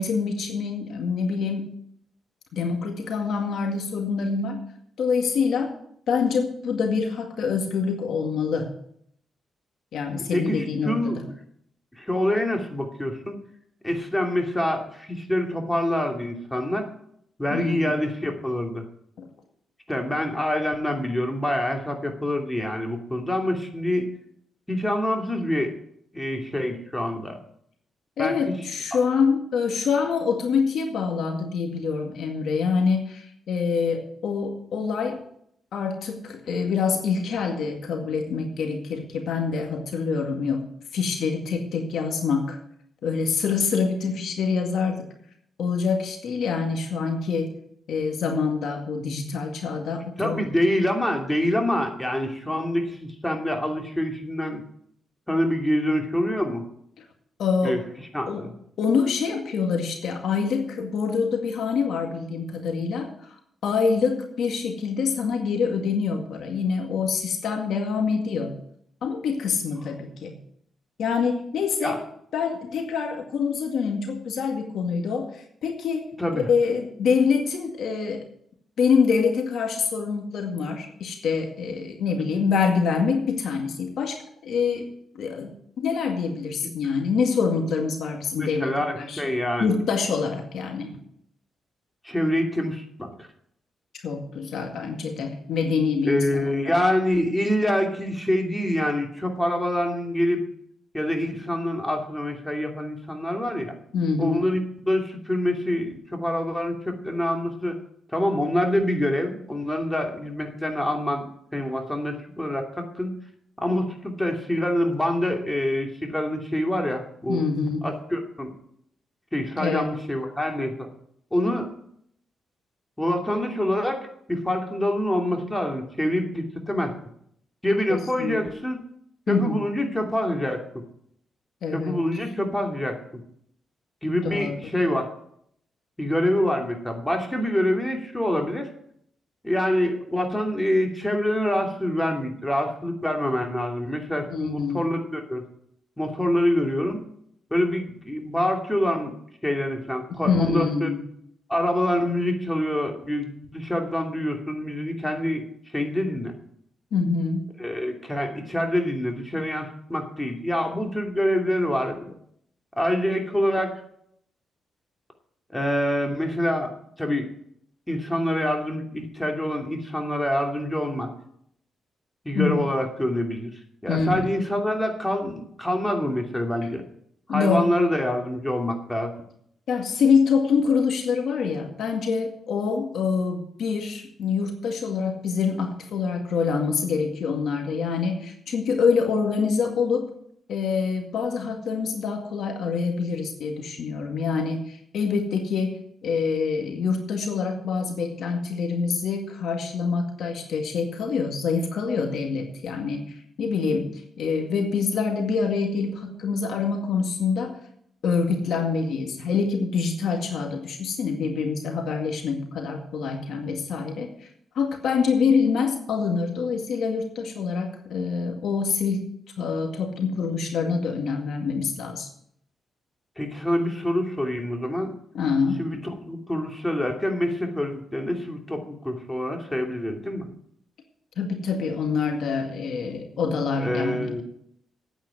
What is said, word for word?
Üretim biçimi, ne bileyim demokratik anlamlarda sorunların var. Dolayısıyla bence bu da bir hak ve özgürlük olmalı. Yani senin Peki dediğin şu, noktada. şu olaya nasıl bakıyorsun? Eskiden mesela fişleri toparlardı insanlar, Hı vergi hı. iadesi yapılırdı. İşte ben ailemden biliyorum, bayağı hesap yapılırdı yani bu konuda ama şimdi hiç anlamsız bir e, şey şu anda. Ben Evet, hiç şu an e, şu an o otomatiğe bağlandı diye biliyorum Emre. Yani e, o olay artık e, biraz ilkel de kabul etmek gerekir ki ben de hatırlıyorum, yok fişleri tek tek yazmak, böyle sıra sıra bütün fişleri yazardık. Olacak iş değil yani şu anki e, zamanda, bu dijital çağda tabii otomatik. değil ama değil ama yani şu andaki sistemde alışverişinden sana bir geri dönüş oluyor mu? Ee, Evet, fiş o- Onu şey yapıyorlar işte, aylık bordroda bir hane var bildiğim kadarıyla. Aylık bir şekilde sana geri ödeniyor para. Yine o sistem devam ediyor. Ama bir kısmı tabii ki. Yani neyse, ya ben tekrar konumuza dönelim. Çok güzel bir konuydu o. Peki tabii. e, devletin e, benim devlete karşı sorumluluklarım var. İşte e, ne bileyim vergi vermek bir tanesiydi. Başka e, e, neler diyebilirsin yani? Ne sorumluluklarımız var bizim devlete Mesela karşı? şey yani Yurttaş olarak yani. çevreyi temiz tutmak. Çok güzel bence de. Medeni bir Ee, insan olarak. yani illaki şey değil yani çöp arabalarının gelip ya da insanların altına mesai yapan insanlar var ya Hı hı. onların bunları süpürmesi, çöp arabalarının çöplerini alması tamam onlar da bir görev. Onların da hizmetlerini alman senin vatandaş olarak hakkın. Ama tutup da sigaranın bandı, e, sigaranın şeyi var ya Hı bu hı. atıyorsun şey saydam Evet. bir şey var her neyse. Onu bu vatandaş olarak bir farkındalığın olması lazım. Çevreyi pisletemezsin. Cebine Kesinlikle. koyacaksın, Hı çöpü hı. bulunca çöpe atacaksın. Çöpü Evet. bulunca çöpe atacaksın. Gibi bir Doğru. şey var. Bir görevi var mesela. Başka bir görevi de şu olabilir. Yani vatan e, çevrene rahatsız vermeyecek, rahatsızlık vermemen lazım. Mesela Hı şimdi hı. motorları görüyorum. Motorları görüyorum. Böyle bir e, bağırtıyorlar şeyleri falan. Hı Ondan sonra hı. arabalar müzik çalıyor. bir Dışarıdan duyuyorsun. Müziği kendi şeyde dinle. Hı hı. E, ke- içeride dinle. Dışarı yansıtmak değil. Ya bu tür görevleri var. Ayrıca ek olarak e, mesela tabii insanlara yardım ihtiyacı olan insanlara yardımcı olmak bir Hı görev hı. olarak görülebilir. Hı Ya hı. sadece insanlarla kal, kalmaz bu mesele bence. Doğru. Hayvanlara da yardımcı olmak lazım. Ya sivil toplum kuruluşları var ya, bence o e, bir yurttaş olarak bizlerin aktif olarak rol alması gerekiyor onlarda. Yani çünkü öyle organize olup e, bazı haklarımızı daha kolay arayabiliriz diye düşünüyorum. Yani elbette ki e, yurttaş olarak bazı beklentilerimizi karşılamakta işte şey kalıyor, zayıf kalıyor devlet. Yani ne bileyim e, ve bizler de bir araya gelip hakkımızı arama konusunda örgütlenmeliyiz. Hele ki bu dijital çağda düşünsene, birbirimizle haberleşmek bu kadar kolayken vesaire. Hak bence verilmez, alınır. Dolayısıyla yurttaş olarak e, o sivil to- toplum kuruluşlarına da önem vermemiz lazım. Peki sana bir soru sorayım o zaman. Ha. Sivil toplum kuruluşları derken meslek örgütlerinde sivil toplum kuruluşu olarak sayabiliriz değil mi? Tabii tabii, onlar da e, odalar Ee, yani.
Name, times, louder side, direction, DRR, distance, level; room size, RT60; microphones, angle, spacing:
voice 1, 0.0-1.7 2.5-4.6 5.0-5.8 6.1-8.7 9.9-11.2 17.5-17.9 19.2-19.3 28.2-35.2 35.7-40.7 40.9-42.6 43.0-45.1 45.6-47.5 47.9-50.4 57.4-57.8 58.3-58.5 58.8-63.1 63.6-68.6 69.0-70.3 71.0-72.0 72.3-76.0 76.3-78.2 78.8-85.5 85.8-89.2 89.6-91.0 94.0-96.5 103.9-104.5 117.3-117.9 119.6-119.8 127.9-128.4 129.3-129.6 131.6-132.0 134.2-134.7 144.3-144.8 150.1-151.1 156.9-157.5 172.3-172.6 173.9-174.2 176.6-176.8 177.3-177.7 179.7-190.1 190.5-207.6 208.0-214.1 214.6-219.1 219.4-222.1 225.1-225.6 231.2-234.2, left 5 dB, 80° left, 3 dB, 2.0 m, -25 dB
voice 2, 10.3-11.2 12.0-13.4 13.8-16.9 17.4-18.8 19.9-24.1 24.7-25.7 26.1-27.4 28.2-28.4 50.2-54.6 55.3-56.6 57.6-57.8 58.1-58.5 71.8-72.0 76.2-76.5 88.4-89.8 92.0-93.3 96.0-100.4 100.9-103.7 104.2-104.6 104.9-107.8 108.1-111.3 111.5-113.2 113.6-117.4 117.8-118.5 119.3-120.9 121.3-121.7 123.0-124.0 124.3-126.9 127.6-128.8 129.3-130.6 131.7-133.2 134.0-135.1 136.0-138.7 139.4-145.4 146.0-147.0 147.5-149.1 149.4-150.9 151.5-155.4 155.7-156.3 157.6-162.1 162.8-163.8 165.5-166.7 167.0-167.3 167.9-171.1 172.2-176.8 177.3-179.1 223.2-224.9 225.6-230.3 233.6-234.2, left 1 dB, 10° left, 2 dB, 2.8 m, -26 dB
9.1 x 8.9 x 9.0 m, 0.69 s
cardioid pair, 95°, 0 cm